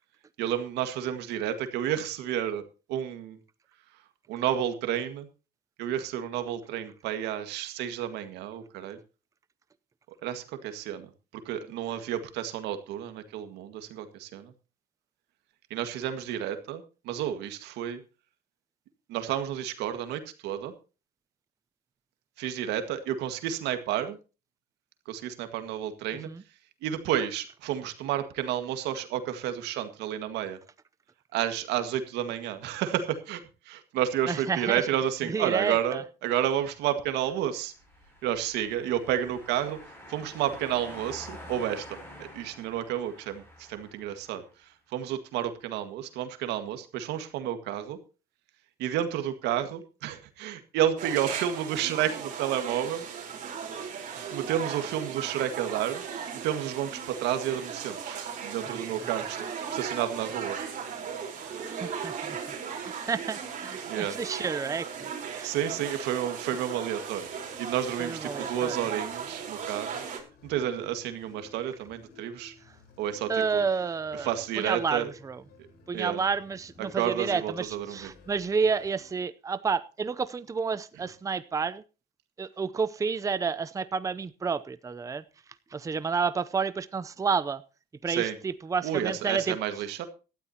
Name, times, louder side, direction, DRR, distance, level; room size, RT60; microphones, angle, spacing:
voice 1, 0.4-2.6 2.9-3.4 4.3-5.3 5.8-9.0 10.2-14.5 15.7-18.0 19.1-20.7 22.4-24.2 25.1-26.3 26.8-30.6 31.3-37.7 38.2-39.8 40.1-48.0 48.8-53.1 54.0-56.0 56.4-59.5 59.7-60.6 63.9-64.2 65.4-67.3 67.6-70.0 70.4-72.5 73.0-73.6 74.1-75.1 75.9-76.2 76.8-78.1 88.1-88.4 88.8-90.1, right 10 dB, 90° right, 8 dB, 1.9 m, -31 dB
voice 2, 34.3-34.8 35.2-36.0 58.7-58.8 61.6-62.4 62.8-65.6 68.0-68.8 73.3-75.4 75.9-81.8 82.4-85.2 85.7-87.6 88.0-89.6, right 5 dB, 20° right, 14 dB, 0.6 m, -30 dB
sound 1, 37.7-44.4, left 1 dB, 15° left, 6.9 m, -47 dB
Jagalchi Fish Market Korea, 51.0-70.2, right 7 dB, 50° right, 4.1 m, -37 dB
sound 2, 67.1-79.1, left 4 dB, 75° left, 4.2 m, -56 dB
17.5 x 12.5 x 2.9 m, 0.32 s
cardioid pair, 110°, 17 cm